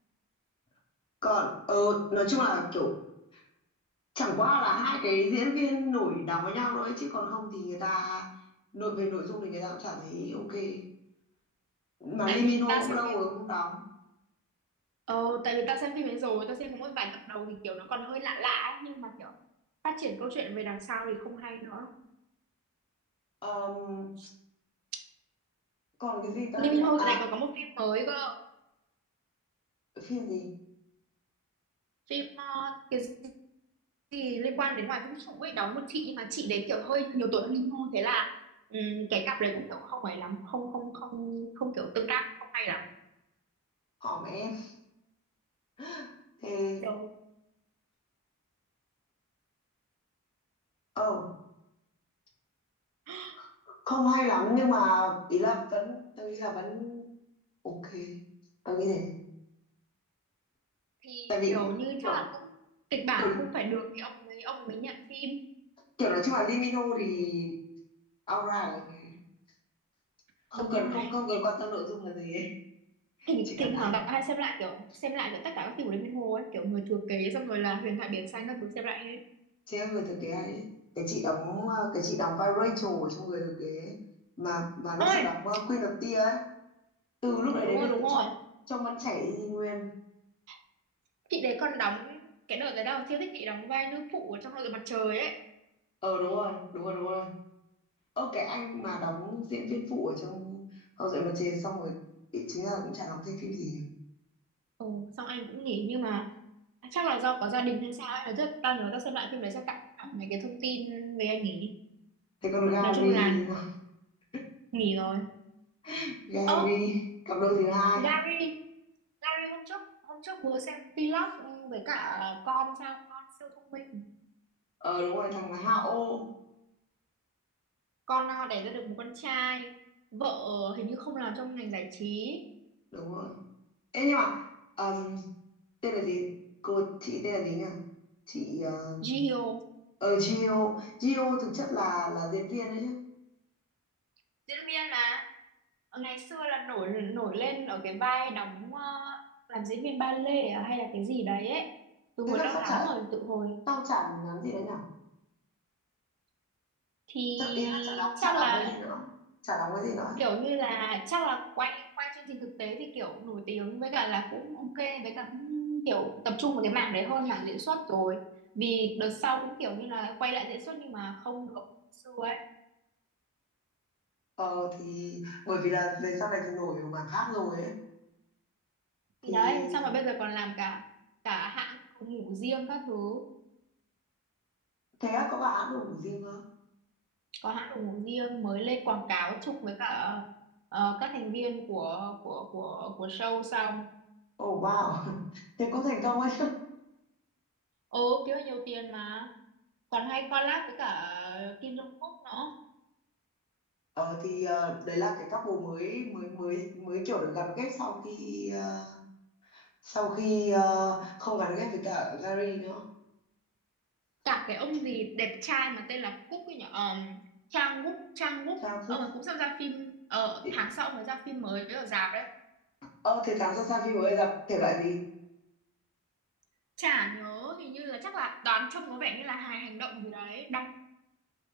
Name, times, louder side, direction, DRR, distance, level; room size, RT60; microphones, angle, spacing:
voice 1, 1.2-2.9 4.2-8.3 8.7-10.8 12.0-13.8 23.4-24.1 26.0-27.2 30.0-30.5 44.0-44.7 45.8-46.1 46.4-46.8 51.0-51.3 53.4-57.0 57.6-58.2 58.6-59.1 61.3-61.8 62.0-62.2 63.2-63.4 66.0-67.5 68.3-69.2 70.5-72.5 73.6-74.0 79.7-80.7 81.0-83.9 84.4-86.4 87.2-87.9 88.7-89.8 96.0-97.3 98.2-100.6 101.0-101.9 102.3-103.8 112.4-113.6 114.3-114.4 115.8-116.9 117.3-118.0 124.8-126.3 132.9-133.4 133.9-134.4 134.8-135.3 135.8-136.2 136.6-137.8 138.3-139.1 140.0-143.0 152.3-152.9 153.7-154.8 157.4-159.1 159.4-160.2 174.4-177.7 179.3-179.9 185.0-186.4 194.4-195.2 195.6-196.5 204.0-209.0 209.5-212.9 218.6-219.0 223.0-225.0, left 1 dB, 25° left, -1 dB, 0.4 m, -31 dB
voice 2, 12.3-13.1 15.1-19.3 19.8-21.9 24.2-24.3 26.6-28.4 32.1-33.1 34.1-38.3 38.7-42.8 46.8-47.1 53.1-53.4 61.0-62.2 62.9-65.4 70.5-71.1 73.3-79.2 85.0-85.3 87.6-88.3 90.5-90.6 91.3-92.2 92.5-95.3 104.8-106.3 106.9-111.7 112.8-113.4 114.7-115.3 116.5-116.7 118.0-118.5 119.2-124.1 128.1-129.7 130.1-132.4 139.0-139.6 144.5-145.3 145.9-149.2 149.5-151.7 152.2-153.6 157.1-158.8 160.2-168.2 168.5-171.6 172.0-172.4 179.2-180.8 181.2-183.2 187.4-190.3 190.7-193.9 197.9-199.3 199.9-202.5 214.2-217.2 217.5-218.6 218.9-222.3 226.8-230.6, right 5 dB, 80° right, 6 dB, 0.3 m, -33 dB
2.1 x 2.1 x 2.8 m, 0.82 s
head